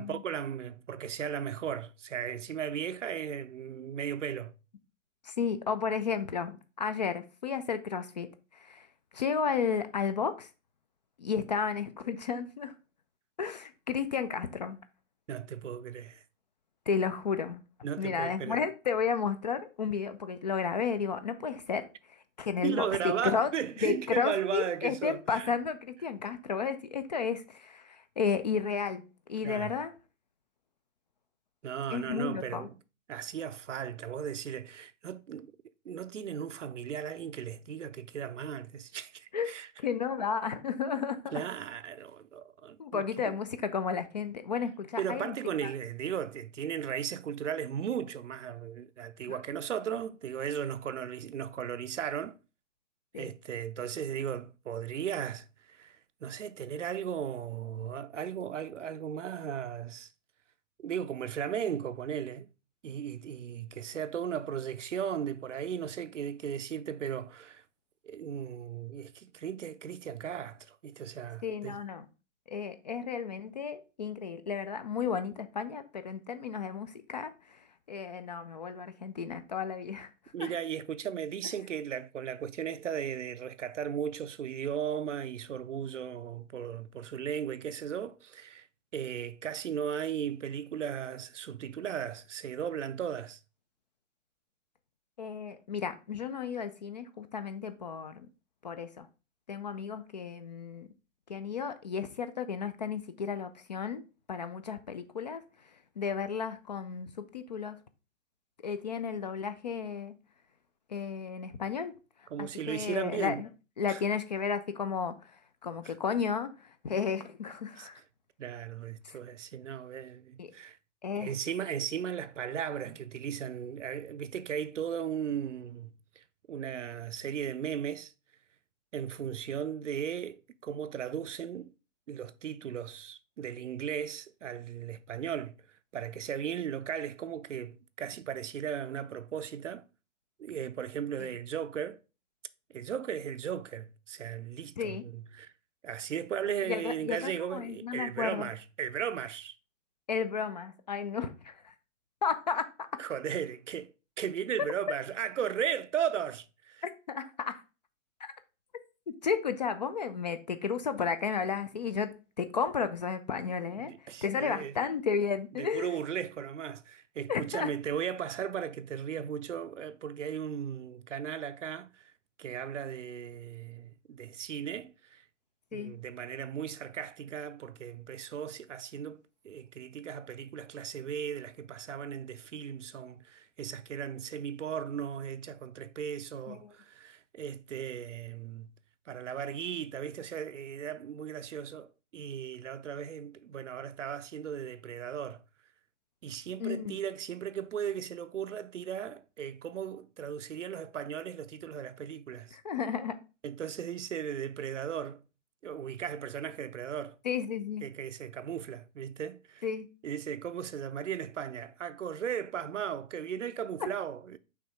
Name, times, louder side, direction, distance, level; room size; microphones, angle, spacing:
voice 1, 0.0-4.6 15.3-16.2 17.8-18.6 22.6-25.5 29.4-29.8 31.6-32.8 33.1-35.5 35.8-39.7 41.3-43.4 45.0-52.4 53.1-60.1 60.8-62.5 62.8-67.6 68.0-71.8 80.3-88.7 88.9-93.4 112.3-113.4 113.9-114.0 115.8-115.9 117.8-118.0 118.4-120.8 121.2-128.1 128.9-131.7 132.1-135.6 135.9-139.8 140.4-142.0 142.7-145.5 145.8-149.5 153.0-153.9 154.2-156.8 163.8-164.9 165.6-172.1 172.4-175.2 175.7-188.7 189.1-195.4 196.2-202.6 203.4-205.2 205.6-207.2 207.8-209.6 210.0-214.4, right 8 dB, 65° right, 0.6 m, -36 dB
voice 2, 5.2-8.9 9.1-10.5 11.2-12.7 13.4-14.8 16.9-17.6 18.0-23.5 23.8-29.0 29.3-29.9 31.9-32.7 39.3-39.5 39.8-41.4 42.8-45.4 45.6-45.7 49.3-49.4 53.1-53.3 71.4-72.1 72.5-80.1 80.4-80.5 95.2-98.3 98.6-99.1 99.5-100.9 101.3-104.0 104.3-105.4 106.0-107.8 108.6-110.1 110.9-111.9 112.4-113.5 113.8-118.0 119.0-119.2 120.4-120.5 121.0-121.3 141.2-141.3 144.8-145.0 146.7-148.5 150.1-151.7 152.2-152.9 157.1-157.6 159.2-162.1 162.4-165.9 167.3-167.7 175.7-175.9 186.5-186.7 196.6-196.9 202.5-203.2 207.2-207.8 209.6-209.9 213.8-213.9, left 6 dB, 35° left, 0.4 m, -33 dB
5.8 x 3.4 x 4.9 m
figure-of-eight pair, 125°, 39 cm